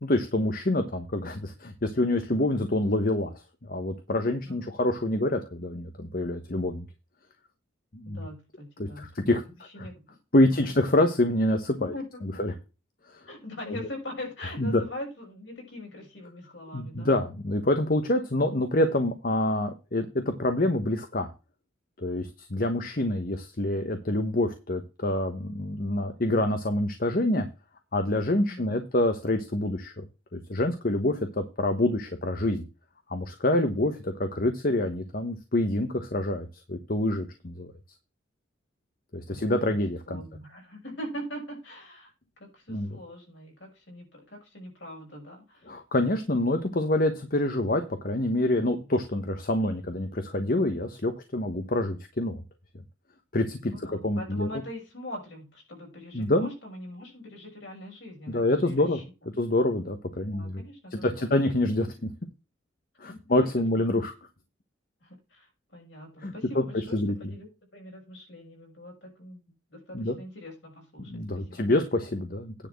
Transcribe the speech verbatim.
Ну, то есть, что мужчина там, как это, если у него есть любовница, то он ловелас. А вот про женщин ничего хорошего не говорят, когда у нее там появляются любовники. М, Да, кстати, то есть да. таких Мужчине поэтичных фраз им не осыпать, честно говоря. Да, не Вот. осыпают, Да. называются не такими красивыми словами, да? Да, ну и поэтому получается, но но при этом, а, э эта проблема близка. То есть для мужчины, если это любовь, то это, м, на игра на самоуничтожение, а для женщины Мгм. это строительство будущего. То есть женская любовь- это про будущее, про жизнь, а мужская любовь- это как рыцари, они там в поединках сражаются, и кто выживет, что называется. То есть это всегда Как всё трагедия в конце. сложно. Как всё Ну вот. сложно и как всё непр как всё неправда, да? Конечно, но это позволяет сопереживать, по крайней мере, ну, то, что, например, со мной никогда не происходило, я с легкостью могу прожить в кино. То есть я Ну прицепиться к да, какому-то поэтому мы герою. это и смотрим, чтобы пережить Да, то, что мы не можем пережить в реальной жизни. Это да, это же здорово. вещи там. Это здорово, да, по крайней Да, мере. конечно, это Тита здорово. "Титаник" не ждет меня. Максимум "Мулен Руж". Понятно. И Спасибо то большое, что зритель. поделился своими размышлениями. Было так, м, Да, достаточно интересно послушать. да, Спасибо тебе большое. спасибо, да. Это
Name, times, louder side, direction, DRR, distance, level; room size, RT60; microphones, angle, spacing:
voice 1, 0.0-6.9 7.9-8.2 8.8-9.4 9.8-9.9 10.3-11.9 12.2-12.5 13.1-13.2 13.7-13.8 14.6-14.8 16.7-21.3 22.0-27.5 27.9-30.0 30.3-32.6 33.1-37.7 39.1-40.2 42.7-42.9 45.7-52.4 53.3-54.5 56.1-56.5 58.3-59.0 59.4-60.6 60.9-62.1 63.0-64.1 66.2-67.1 69.9-70.2 71.1-72.5, left 1 dB, 45° left, 7 dB, 1.0 m, -26 dB
voice 2, 8.0-9.4 9.7-10.7 11.8-12.4 13.3-17.1 28.4-28.6 39.3-39.5 40.1-42.1 42.4-45.7 53.6-59.0 60.3-61.4 63.1-63.6 65.0-69.4 69.7-71.8, left 1 dB, 65° left, 0 dB, 6.3 m, -42 dB
10.0 x 4.2 x 7.6 m, 0.30 s
head